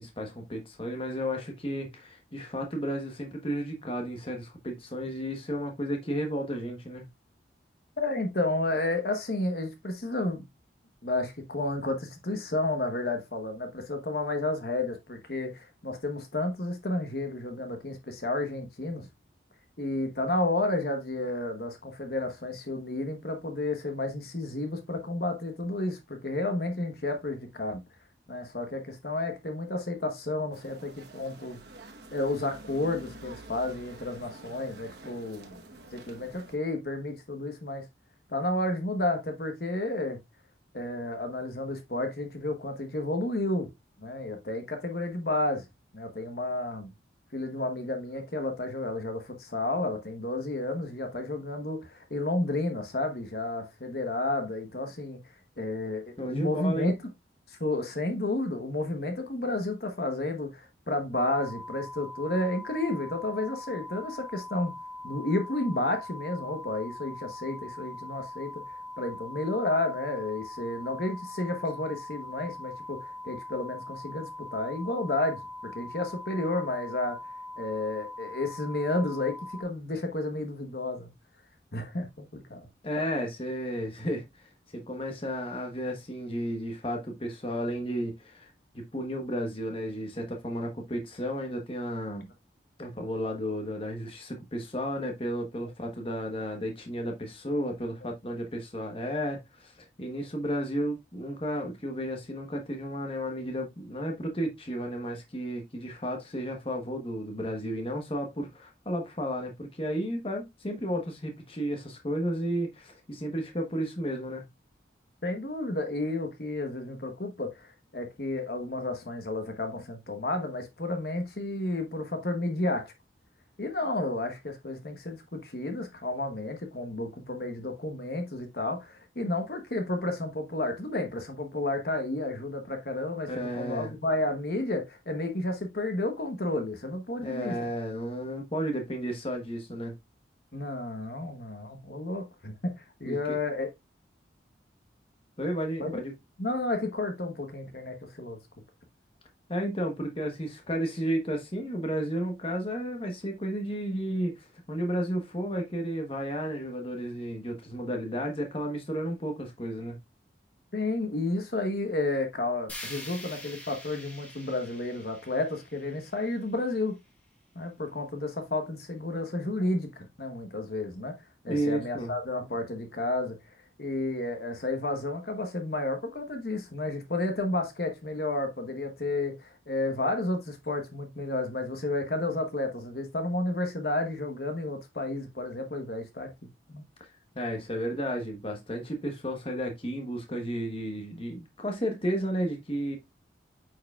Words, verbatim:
principais competições, mas eu acho que, de fato, o Brasil sempre é prejudicado em certas competições e isso é uma coisa que revolta a gente, né? É, então, é, assim, a gente precisa, acho que com, enquanto instituição, na verdade falando, né, precisa tomar mais as rédeas, porque nós temos tantos estrangeiros jogando aqui, em especial argentinos, e tá na hora já de, eh, das confederações se unirem para poder ser mais incisivos para combater tudo isso, porque realmente a gente é prejudicado, né? Só que a questão é que tem muita aceitação, não sei até que ponto é, os acordos que eles fazem entre as nações, é tipo, simplesmente ok, permite tudo isso, mas tá na hora de mudar, até porque é, analisando o esporte a gente vê o quanto a gente evoluiu, né? E até em categoria de base, né? Eu tenho uma filha de uma amiga minha que ela tá jogando, ela joga futsal, ela tem doze anos e já tá jogando em Londrina, sabe? Já federada. Então, assim, é, Show o de bola, hein? movimento, so- sem dúvida, o movimento que o Brasil está fazendo para base, para estrutura é incrível. Então, talvez acertando essa questão, do ir para o embate mesmo, opa, isso a gente aceita, isso a gente não aceita, para então melhorar, né? E se- não que a gente seja favorecido, não é isso, mas tipo, que a gente pelo menos consiga disputar a igualdade, porque a gente é superior, mas a, é, esses meandros aí que fica, deixa a coisa meio duvidosa. É complicado. É, você você começa a ver assim, de, de fato, o pessoal, além de, de punir o Brasil, né, de certa forma na competição, ainda tem a, a favor lá do, da, da justiça com o pessoal, né, pelo, pelo fato da, da, da etnia da pessoa, pelo fato de onde a pessoa é. E nisso o Brasil nunca, que eu vejo assim, nunca teve uma, né, uma medida, não é protetiva, né, mas que, que de fato seja a favor do, do Brasil e não só por falar por falar, né, porque aí vai, sempre volta a se repetir essas coisas e, e sempre fica por isso mesmo, né. Sem dúvida. E o que às vezes me preocupa é que algumas ações elas acabam sendo tomadas, mas puramente por um fator midiático. E não, eu acho que as coisas têm que ser discutidas calmamente, com, docu- por meio de documentos e tal, e não porque por pressão popular. Tudo bem, pressão popular tá aí, ajuda pra caramba, mas tipo, quando É, algo vai à mídia, é meio que já se perdeu o controle, você não pode vista. é, não, não pode depender só disso, né. Não, não, ô louco. E, E que... é, é- Oi, pode, pode- pode. não, não, é que cortou um pouquinho a internet, oscilou, desculpa. É, então, porque assim, se ficar desse jeito assim, o Brasil, no caso, é, vai ser coisa de, de- Onde o Brasil for, vai querer vaiar, né, jogadores de, de outras modalidades, é aquela misturando um pouco as coisas, né? Sim, e isso aí é, ca- resulta naquele fator de muitos brasileiros atletas quererem sair do Brasil, né, por conta dessa falta de segurança jurídica, né, muitas vezes, né, é ser Isso. ameaçado na porta de casa, e é, essa evasão acaba sendo maior por conta disso, né, a gente poderia ter um basquete melhor, poderia ter é, vários outros esportes muito melhores, mas você vai, cadê os atletas? Às vezes está numa universidade jogando em outros países, por exemplo, ao invés de estar aqui. É, isso é verdade. Bastante pessoal sai daqui em busca de, de, de- com a certeza, né, de que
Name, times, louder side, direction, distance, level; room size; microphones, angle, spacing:
voice 1, 0.0-7.0 56.2-56.9 82.8-92.3 92.8-114.4 133.3-133.9 137.2-139.9 143.1-143.4 145.4-146.1 149.5-160.0 171.5-172.1 187.0-193.0, equal, 30° left, 1.1 m, -33 dB
voice 2, 8.0-10.4 11.0-19.1 19.8-27.8 28.3-31.6 32.1-35.6 35.9-37.9 38.3-40.2 40.7-43.7 44.0-45.7 45.9-46.9 47.3-55.2 55.6-56.9 57.5-64.7 65.0-68.6 69.0-75.4 75.7-77.2 77.6-81.1 81.7-82.6 98.0-98.1 115.2-122.9 123.6-133.3 133.6-137.6 140.5-142.7 143.0-143.7 145.8-146.0 146.4-148.4 160.7-166.9 167.5-171.1 171.4-173.4 173.8-186.3 186.7-186.8, left 2 dB, 55° left, 1.1 m, -31 dB
sound 1, 30.5-36.6, right 2 dB, 65° right, 1.1 m, -48 dB
sound 2, 61.1-79.6, left 2 dB, 15° right, 3.6 m, -42 dB
sound 3, 162.7-166.8, left 1 dB, 10° left, 1.2 m, -45 dB
8.8 x 4.7 x 2.3 m
head